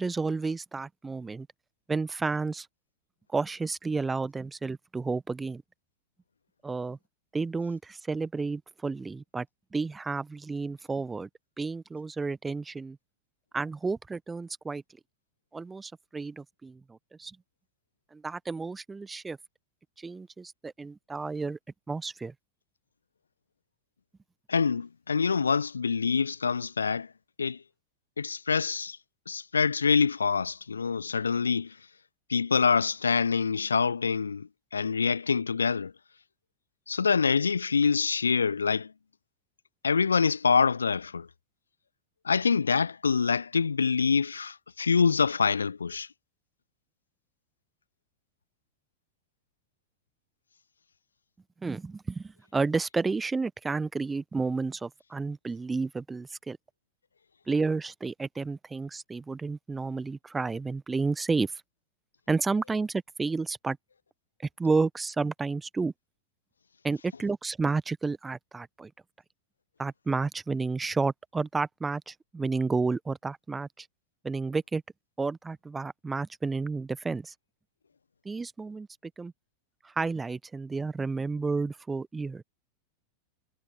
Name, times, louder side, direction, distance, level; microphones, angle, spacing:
voice 1, 0.0-1.5 1.9-2.7 3.3-5.6 6.6-7.0 7.3-9.5 9.7-11.3 11.6-13.0 13.5-14.8 15.5-17.4 18.1-19.4 20.0-21.6 21.9-22.3 51.6-56.6 57.5-61.5 62.3-63.8 64.6-65.9 66.8-68.9 69.8-73.9 74.2-74.8 75.2-77.3 78.2-78.9 79.2-79.3 79.8-82.4, right 4 dB, 10° right, 1.2 m, -31 dB
voice 2, 24.5-27.1 27.4-27.6 28.2-29.0 29.3-31.8 32.3-35.9 36.9-38.9 39.8-41.3 42.2-46.1, left 5 dB, 75° left, 1.1 m, -26 dB
figure-of-eight pair, 90°, 0 cm